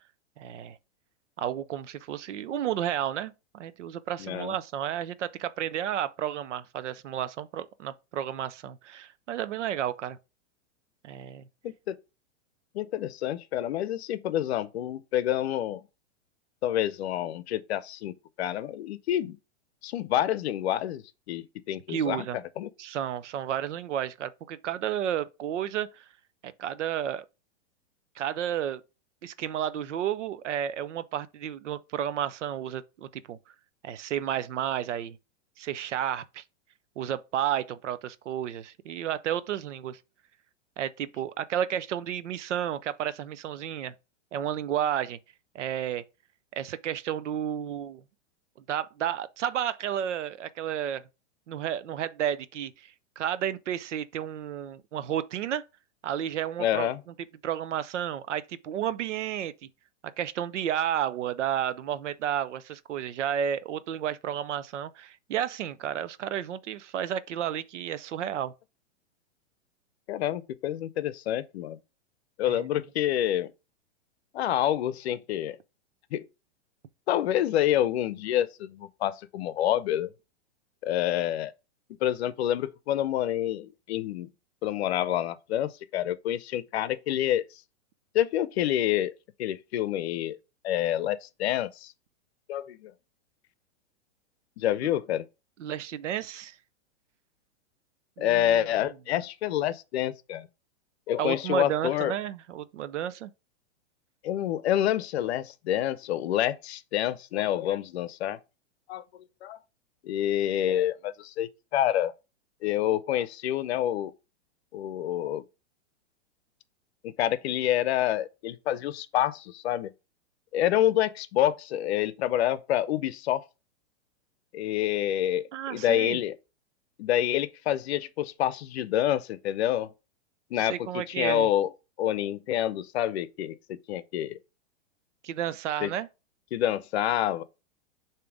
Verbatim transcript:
É algo como se fosse o mundo real, né? A gente usa para É, simulação. Aí a gente tem que aprender a programar, fazer a simulação pro- na programação. Mas é bem legal, cara. É, inte- interessante, cara. Mas assim, por exemplo, pegando talvez um, um G T A V, cara, e que são várias linguagens que, que tem que que usar, usa. cara. Como que... São, são várias linguagens, cara, porque cada coisa, é cada, cada esquema lá do jogo é, é uma parte de, de uma programação, usa o tipo é, C++, aí C Sharp, usa Python para outras coisas e até outras línguas. É tipo aquela questão de missão que aparece as missãozinhas, é uma linguagem, é essa questão do da, da sabe aquela aquela no, Re- no Red Dead que cada N P C tem um, uma rotina, ali já é uma, pro- Aham. um tipo de programação. Aí, tipo, o ambiente, a questão de água, da, do movimento da água, essas coisas, já é outra linguagem de programação. E é assim, cara, os caras juntam e faz aquilo ali que é surreal. Caramba, que coisa interessante, mano. Eu É, lembro que ah, algo assim que talvez aí algum dia se eu faça como hobby, né? E, por exemplo, eu lembro que quando eu morei em, quando eu morava lá na França, cara, eu conheci um cara que ele. Já viu aquele, aquele filme é, Let's Dance? Já vi, já. Já viu, cara? Last Dance, É, hum, acho que é Let's Dance, cara. Eu a conheci o última dança, ator. né? A última dança. Eu, não- eu não lembro se é Let's Dance ou Let's Dance, né? Ou Vamos Dançar. E, mas eu sei que, cara, eu conheci o, né, o, o, um cara que ele era. Ele fazia os passos, sabe? Era um do Xbox, ele trabalhava para Ubisoft. E, Ah, e daí sei. ele, daí ele que fazia tipo os passos de dança, entendeu? Na Sei época como que é que tinha é. o, o Nintendo, sabe? Que, que você tinha que, Que dançar, que, né? que dançava.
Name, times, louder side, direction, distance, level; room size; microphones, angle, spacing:
voice 1, 0.4-0.8 1.4-10.2 11.0-11.5 21.9-22.4 22.8-26.0 26.4-27.2 28.2-28.8 29.2-33.4 33.8-35.2 35.6-36.4 37.0-40.0 40.8-43.9 44.3-45.2 45.5-46.0 46.5-48.0 48.7-51.0 51.5-55.6 56.0-56.9 57.4-59.5 60.2-68.5 72.5-72.6 94.8-94.9 95.6-96.6 98.2-98.7 101.2-103.3 125.5-126.2 130.6-131.5 135.2-136.1, right 10 dB, 85° right, 0.7 m, -32 dB
voice 2, 4.2-4.5 11.6-12.0 12.7-15.8 16.6-19.4 19.8-22.2 22.6-22.7 56.6-57.0 70.1-71.8 72.4-73.5 74.3-75.6 76.1-76.2 77.1-80.1 80.8-81.5 82.0-84.3 84.6-87.4 88.1-89.1 89.4-90.4 90.6-91.9 92.5-92.9 94.6-95.3 98.2-100.5 101.1-102.1 104.2-108.4 108.9-109.0 109.4-109.6 110.0-112.1 112.6-114.1 114.7-115.4 117.0-119.9 120.5-123.4 124.5-125.4 125.7-126.3 127.0-129.9 130.5-131.7 132.0-134.4 135.8-135.9 136.5-137.4, left 12 dB, 65° left, 0.7 m, -28 dB
6.9 x 2.8 x 5.0 m
hypercardioid pair, 135°, 35 cm